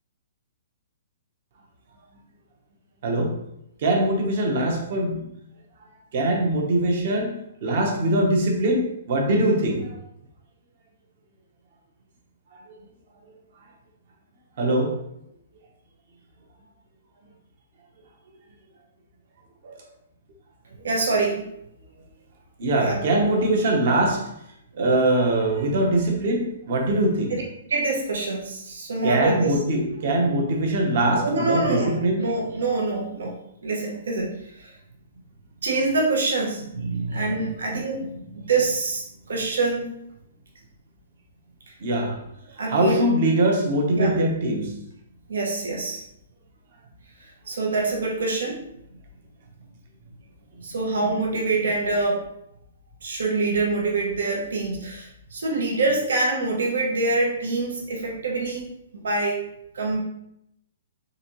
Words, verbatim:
Hello? Can motivation last for can motivation last without discipline? What did you think? Hello? Yeah, sorry. Yeah, Yeah. can motivation last uh, without discipline? What did you think? Repeated these questions. So not in Can this. motive can motivation last No, no, no, without no, discipline? no, no, no, no. Listen, listen. Change the questions, and I think this question Yeah. How should again. leaders motivate Yeah. their teams? Yes, yes. So that's a good question. So how motivate and uh, should leader motivate their teams? So leaders can motivate their teams effectively by com-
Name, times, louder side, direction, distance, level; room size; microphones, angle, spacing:
voice 1, 3.0-3.4 3.8-5.3 6.1-10.0 12.5-12.6 14.6-15.0 19.6-19.8 20.8-20.9 22.6-24.3 24.7-27.4 29.0-32.3 36.7-38.4 41.8-44.8, right 1 dB, 40° right, 0.8 m, -23 dB
voice 2, 20.8-21.4 22.8-23.0 27.3-27.4 27.7-29.6 31.2-33.3 33.6-34.3 34.6-34.7 35.6-36.6 37.1-38.1 38.3-39.0 39.3-39.9 42.6-43.1 44.0-44.1 45.3-46.0 47.5-48.6 50.6-52.2 53.0-59.4 59.7-60.0, right 3 dB, 85° right, 0.9 m, -25 dB
3.9 x 3.6 x 3.0 m
hypercardioid pair, 175°, 0 cm